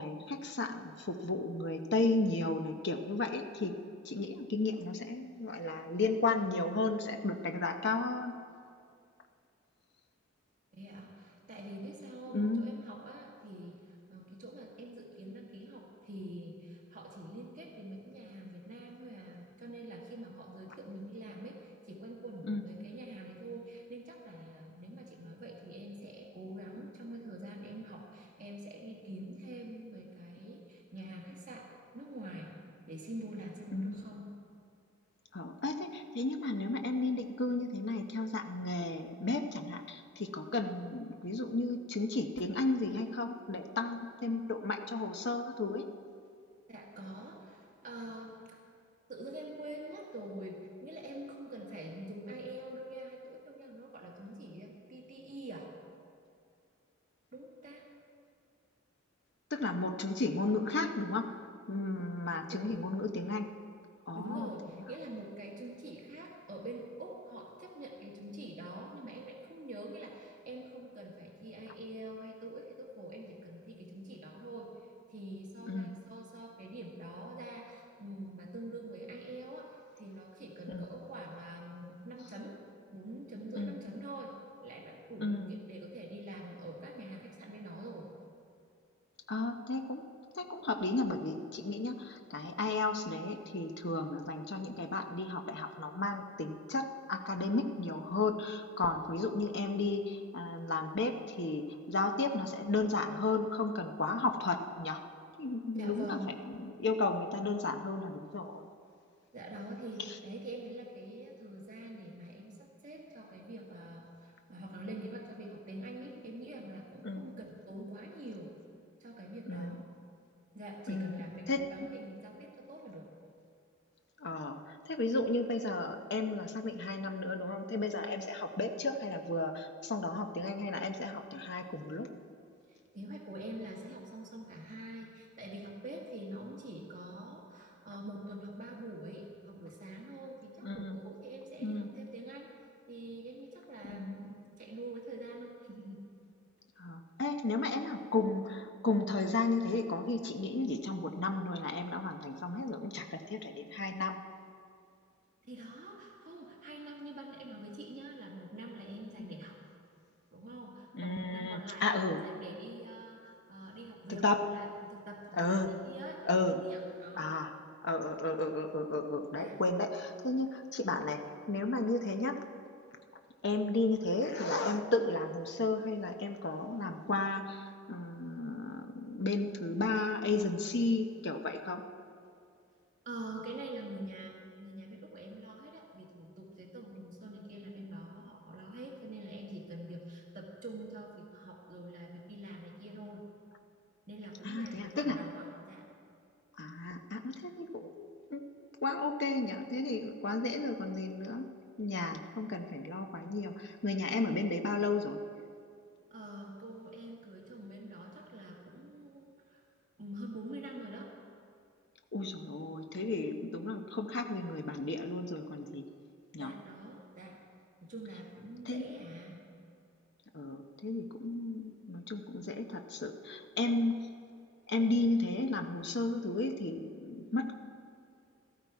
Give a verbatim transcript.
khách sạn phục vụ người Tây nhiều này, kiểu như vậy ấy, thì chị nghĩ là kinh nghiệm nó sẽ gọi là liên quan nhiều hơn, sẽ được đánh giá cao hơn. Thế ạ? Tại vì biết sao Ừ. không? Chỗ em học á thì ờ, cái chỗ mà em dự kiến đăng ký học thì họ chỉ liên kết với mấy cái nhà hàng Việt Nam thôi à. Cho nên là khi mà họ giới thiệu mình đi làm ấy chỉ quanh quẩn ở Ừ. mấy cái nhà hàng đấy thôi. Nên chắc là nếu mà chị nói vậy thì em sẽ cố gắng trong cái thời gian em học em sẽ đi kiếm thêm mấy cái nhà hàng khách sạn nước ngoài để xin vô làm xem Ừ. có được không. Ờ, ê, thế, thế nhưng mà nếu mà em đi định cư như thế này theo dạng nghề bếp chẳng hạn thì có cần ví dụ như chứng chỉ tiếng Anh gì hay không để tăng thêm độ mạnh cho hồ sơ các thứ ấy? Dạ có. Ờ, tự dưng em quên mất rồi, nghĩa là em không cần phải dùng ai eo đâu nha, tôi đâu nha, nó gọi là chứng chỉ pê tê e à, đúng không ta? Tức là một chứng chỉ ngôn ngữ khác đúng không? Ừm, mà chứng chỉ ngôn ngữ tiếng Anh. Ồ, Đúng rồi, thế nghĩa là một cái chứng chỉ khác ở bên Úc họ chấp nhận cái chứng chỉ đó, nhưng mà em lại không nhớ, nghĩa là em không cần phải thi ai eo hay TOEIC hay TOEFL, em chỉ cần thi cái chứng chỉ đó thôi. Thì so ừm, ra so so cái điểm đó ra, ừm, mà tương đương với ai eo á thì nó chỉ cần ừm, cỡ khoảng là năm chấm, bốn chấm rưỡi, năm ừm, chấm thôi, lại đã đủ điều kiện ừm. để có thể đi làm ở các nhà hàng khách sạn bên đó rồi. Ờ, thế cũng thế cũng hợp lý nhỉ, bởi vì chị nghĩ nhá, cái ai eo đấy ấy thì thường là dành cho những cái bạn đi học đại học nó mang tính chất academic nhiều hơn. Còn ví dụ như em đi à, làm bếp thì giao tiếp nó sẽ đơn giản hơn, không cần quá học thuật nhỉ. Thì Dạ đúng là vâng. phải yêu cầu người ta đơn giản hơn là đúng rồi. Dạ đó thì đấy thì em thấy là cái thời gian để mà em sắp xếp cho cái việc ờ, hoặc là lên kế hoạch cho việc học tiếng Anh ấy, em nghĩ rằng là cũng Ừ, không cần tốn quá nhiều cho cái việc ừ, đó. Dạ ừ. chỉ cần là mình Thế cố gắng mình giao tiếp cho tốt là được. Ờ, thế ví dụ như bây giờ em là xác định hai năm nữa đúng không? Thế bây giờ em sẽ học bếp trước hay là vừa xong đó học tiếng Anh hay là em sẽ học cả hai cùng một lúc? Kế hoạch của em là sẽ học song song cả hai, tại vì học bếp thì nó cũng chỉ có ờ, một tuần học ba buổi, học buổi sáng thôi, thì chắc buổi tối thì em sẽ Ừ. đi học thêm tiếng Anh, thì em nghĩ chắc là chạy đua với thời gian thôi. Ờ. Ê, nếu mà em học cùng cùng thời gian như thế thì có khi chị nghĩ chỉ trong một năm thôi là em đã hoàn thành xong hết rồi cũng chẳng cần thiết phải đến hai năm. Thì đó, không, hai năm như ban nãy em nói với chị nhá, là một năm là em dành để học, đúng không? Còn một năm còn Ừm, lại à là ừ, em dành để đi ờ, ờ, đi học thực việc, tập. hoặc là thực tập chẳng hạn Ừ, này kia ấy, ừ. kinh nghiệm đó. À, ừ, ừ, ừ, ừ, ừ, ừ, ừ, ừ, đấy, quên đấy. Thế nhưng chị bảo này, nếu mà như thế nhá, em đi như thế thì là em tự làm hồ sơ hay là em có làm qua ờ, bên thứ ba agency kiểu vậy không? Ờ, cái này là người nhà người nhà bên Úc của em lo hết á, vì thủ tục giấy tờ hồ sơ này kia là bên đó họ lo hết, cho nên là em chỉ cần việc tập trung cho việc học rồi là việc đi làm này kia thôi, nên là cũng À thế nhàn về à, cái tức vụ là đó á. Dạ. à, à thế thì cũng cũng quá ok nhỉ, thế thì quá dễ rồi còn gì nữa. Nhàn, không cần phải lo quá nhiều. Người nhà em ở bên đấy bao lâu rồi? Ờ, cô em cưới chồng bên đó chắc là cũng ừ, hơn bốn mươi năm rồi đó. Ôi dồi ôi, thế thì đúng là không khác gì người bản địa luôn rồi còn gì. Nhỉ? Dạ đó, dạ. Nói chung là cũng Thế dễ à. ờ, thế thì cũng nói chung cũng dễ thật sự. Em em đi như thế làm hồ sơ các thứ ấy thì mất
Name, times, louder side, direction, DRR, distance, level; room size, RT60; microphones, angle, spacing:
voice 1, 0.0-3.8 4.0-8.3 12.3-12.6 22.5-22.6 33.7-34.0 35.3-45.9 59.5-61.3 61.7-63.5 64.1-64.8 75.7-76.0 80.7-80.9 83.6-83.7 85.2-85.5 89.3-90.0 90.3-105.0 105.4-108.7 117.0-117.2 119.5-119.8 120.9-121.2 121.5-121.6 124.2-132.1 140.6-141.0 141.6-141.9 143.9-144.2 146.8-154.2 159.2-159.3 160.9-162.2 164.1-164.4 165.4-165.8 166.3-166.6 167.2-167.5 167.8-171.2 171.5-172.4 173.4-181.8 194.4-195.2 196.6-198.4 198.8-201.5 201.8-205.2 212.1-215.8 216.3-216.5 218.7-218.8 220.3-224.0 224.7-227.5, left 3 dB, 55° left, 6 dB, 0.9 m, -34 dB
voice 2, 10.7-32.6 32.9-34.3 46.7-48.6 49.1-55.7 57.3-57.9 62.5-62.7 64.1-74.7 75.1-82.6 82.9-88.1 105.7-106.4 109.3-118.5 119.0-119.8 120.5-123.1 132.7-142.5 142.9-146.0 155.4-159.6 160.3-167.4 169.4-169.6 183.0-193.2 194.1-195.9 206.1-209.6 210.0-211.1 216.4-217.4 217.8-219.4, right 1 dB, 40° right, -1 dB, 1.6 m, -46 dB
17.0 x 13.5 x 4.7 m, 2.3 s
head